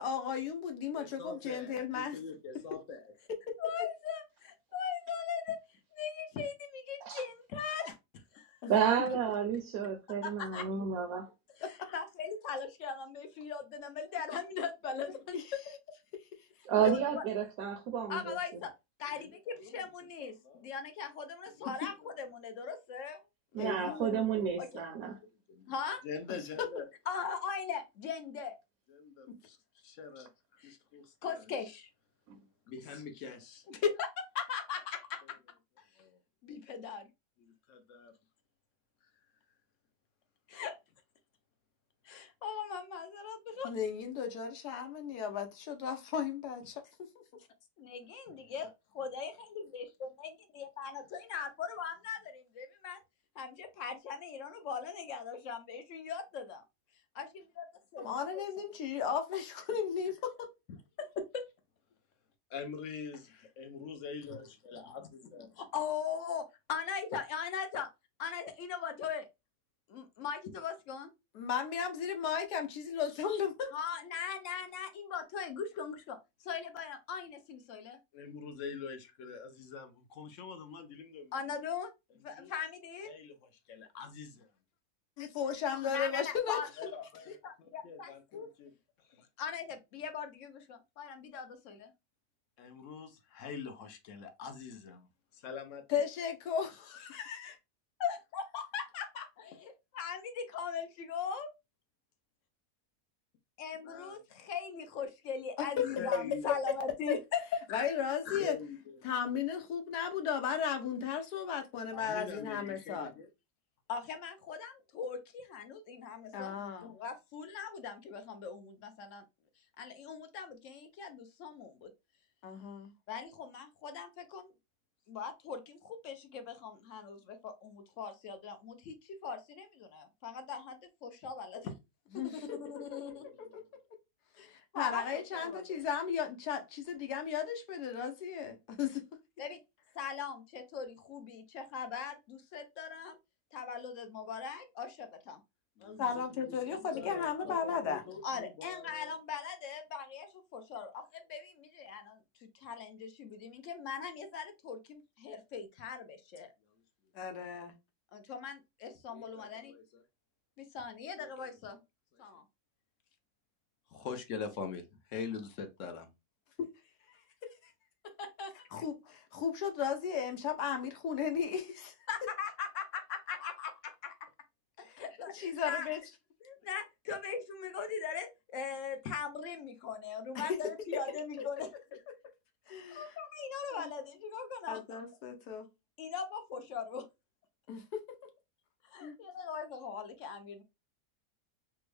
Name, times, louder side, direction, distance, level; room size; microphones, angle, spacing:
voice 1, 0.0-2.2 8.6-8.8 11.6-11.9 15.3-15.4 23.6-24.3 26.6-26.7 30.2-30.3 43.6-46.8 58.0-60.5 71.3-73.7 85.2-86.6 95.9-97.6 105.8-105.9 106.1-106.2 107.7-108.6 109.0-113.1 116.3-116.9 122.4-122.9 132.1-132.6 133.5-133.6 134.4-139.0 146.0-148.0 157.1-157.7 166.6-166.7 167.4-167.7 168.7-171.9 175.3-176.0 180.3-180.6 182.7-183.1 183.7-183.9 184.7-185.7 187.7-188.0 189.0-189.1, left 7 dB, 80° left, 1.3 m, -35 dB
voice 2, 1.0-3.0 3.6-5.6 5.9-8.0 8.3-8.6 10.2-10.8 11.6-15.4 16.8-17.2 18.1-18.7 19.0-23.2 23.5-24.1 24.6-25.2 25.6-28.6 28.9-29.6 29.8-30.3 30.6-31.9 32.7-35.4 35.8-37.1 37.7-38.1 40.5-40.8 42.0-43.7 47.8-53.0 53.4-56.6 57.1-57.7 57.9-58.4 61.0-61.4 62.5-67.9 68.2-69.3 69.9-71.1 73.7-76.2 76.4-83.3 83.7-84.5 85.9-88.7 89.4-91.9 92.6-95.1 95.4-95.8 98.0-101.5 103.6-107.4 108.3-108.9 111.9-113.3 113.9-119.2 119.8-121.9 123.1-124.5 125.1-131.7 132.1-133.6 134.4-134.5 134.7-135.8 139.4-139.6 139.9-143.2 143.5-145.4 145.8-152.2 152.5-156.5 158.1-160.0 160.6-161.8 162.2-162.4 163.9-164.8 165.1-166.1 168.0-168.8 172.1-174.3 174.8-175.9 176.4-181.7 182.9-185.0 186.0-187.0 188.8-190.6, left 6 dB, 65° left, 0.9 m, -40 dB
voice 3, 8.7-11.3 16.7-18.4 23.5-25.2 32.3-32.4, right 8 dB, 70° right, 1.0 m, -31 dB
3.4 x 2.1 x 3.2 m
omnidirectional pair, 1.7 m